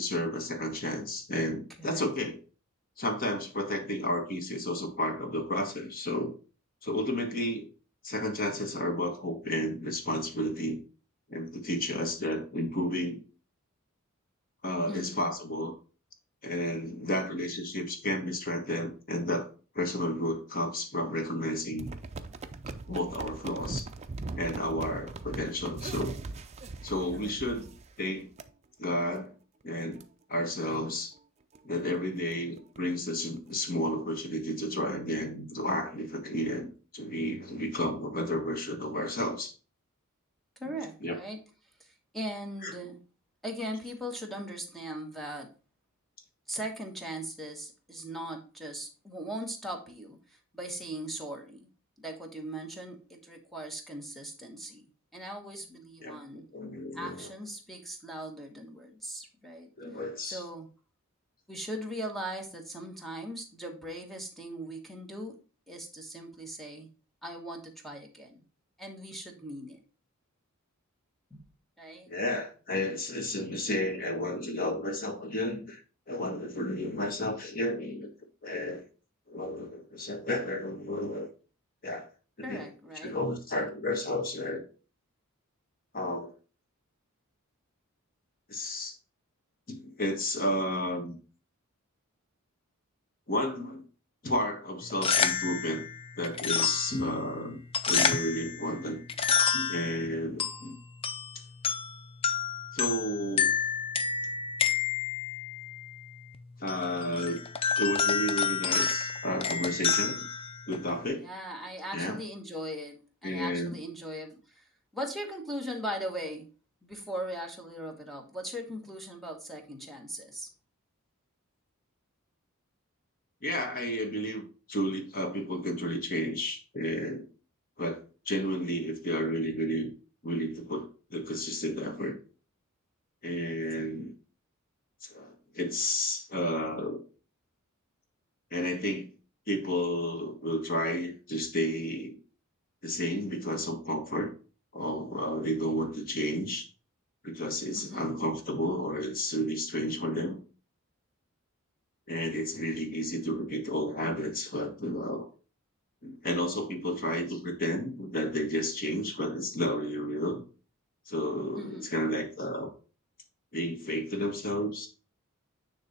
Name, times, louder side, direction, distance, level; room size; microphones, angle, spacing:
voice 1, 0.0-2.4 3.0-6.3 6.8-7.7 8.0-10.8 11.3-13.2 14.6-15.7 16.4-19.5 19.7-21.9 22.9-23.9 24.4-26.2 26.8-27.7 28.0-28.3 28.8-29.3 29.6-30.0 30.3-31.1 31.6-36.7 36.9-39.5 40.7-40.8 41.0-41.2 42.6-42.7 56.0-56.2 56.5-57.3 59.8-60.4 72.1-75.8 76.1-78.1 78.4-78.8 79.3-81.3 81.8-82.1 82.4-82.7 83.0-84.6 85.9-86.3 88.5-89.0 89.7-91.2 93.3-93.8 94.2-95.9 96.2-97.6 97.9-99.0 99.5-100.8 102.7-103.5 106.6-107.4 107.8-110.2 110.7-111.3 111.9-112.2 113.2-113.8 123.4-127.3 127.8-129.9 130.2-132.2 133.2-134.1 135.0-137.0 138.5-139.1 139.5-142.2 142.8-144.3 144.7-146.7 147.2-150.4 152.1-155.3 156.0-160.4 161.1-162.7 163.5-164.9, left 1 dB, 40° left, 1.3 m, -32 dB
voice 2, 1.8-2.1 14.9-15.2 27.1-27.3 40.6-41.4 41.8-43.0 43.4-45.5 46.5-51.7 52.0-54.8 55.1-56.5 56.9-59.7 60.2-60.7 61.5-65.4 65.7-66.9 67.2-68.4 68.8-69.8 71.3-71.4 71.8-72.1 82.4-83.1 111.2-114.6 114.9-116.5 116.8-120.5 147.7-148.0 161.5-161.9, right 1 dB, ahead, 1.2 m, -39 dB
sound 1, 21.8-28.0 28.4-28.5 29.0-29.2 29.6-29.7 29.9-30.0 30.6-30.8 31.2-31.3 31.5-31.6 31.9-32.8 33.4-33.5, right 3 dB, 30° right, 0.5 m, -40 dB
sound 2, 94.8-111.1, left 6 dB, 25° left, 0.4 m, -30 dB
9.6 x 3.2 x 4.1 m
head